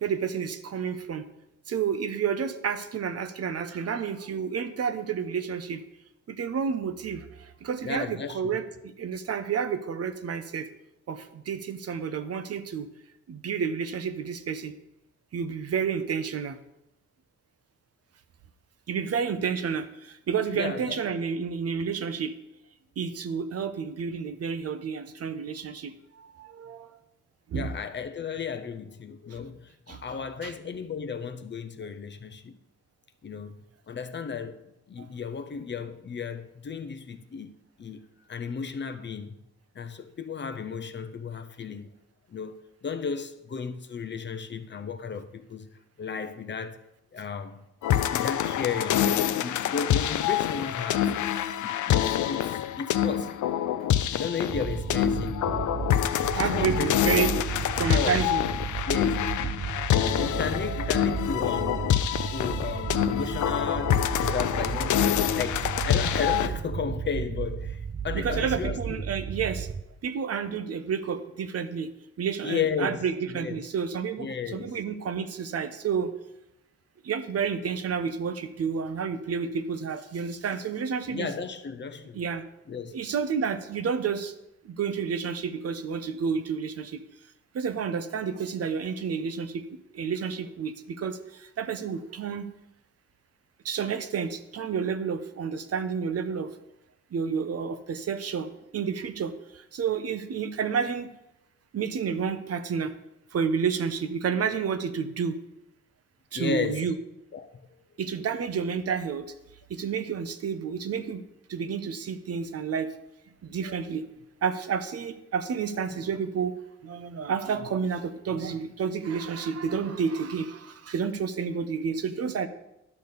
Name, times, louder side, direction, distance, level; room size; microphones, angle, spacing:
voice 1, 0.0-1.2 1.7-5.8 6.3-10.7 11.1-12.9 13.3-14.7 15.3-16.6 18.9-22.3 23.0-27.0 27.5-27.8 29.3-29.4 29.9-30.0 30.4-30.5 35.0-35.1 55.5-55.6 56.3-57.3 57.7-58.4 68.1-69.7 70.0-71.9 72.2-76.1 77.0-81.3 82.1-82.4 82.9-84.3 84.6-87.0 87.5-92.5 93.6-96.5 97.1-101.1 101.7-102.9 103.3-105.4 106.3-106.9 108.0-109.3 109.7-111.2 111.5-112.9 113.4-114.0 114.4-116.6 116.8-122.5, right 6 dB, 55° right, 0.7 m, -30 dB
voice 2, 7.8-8.5 20.6-21.0 27.5-32.6 33.2-33.6 33.9-37.5 37.8-38.0 38.3-39.4 39.7-41.9 42.3-42.6 42.8-45.7 46.0-46.8 47.1-47.6 47.9-51.1 51.6-53.3 54.1-55.4 56.3-57.2 57.9-58.2 58.9-59.6 60.2-62.0 62.2-65.0 65.4-69.0 72.4-73.0 73.4-73.6 74.2-74.7 81.1-82.2 82.7-83.0 106.3-106.9 107.3-107.5, left 6 dB, 40° left, 0.6 m, -34 dB
sound 1, 47.8-66.5, left 11 dB, 80° left, 0.5 m, -26 dB
sound 2, 54.5-69.8, right 7 dB, 25° right, 0.4 m, -34 dB
10.5 x 4.0 x 6.7 m
cardioid pair, 120°, 30 cm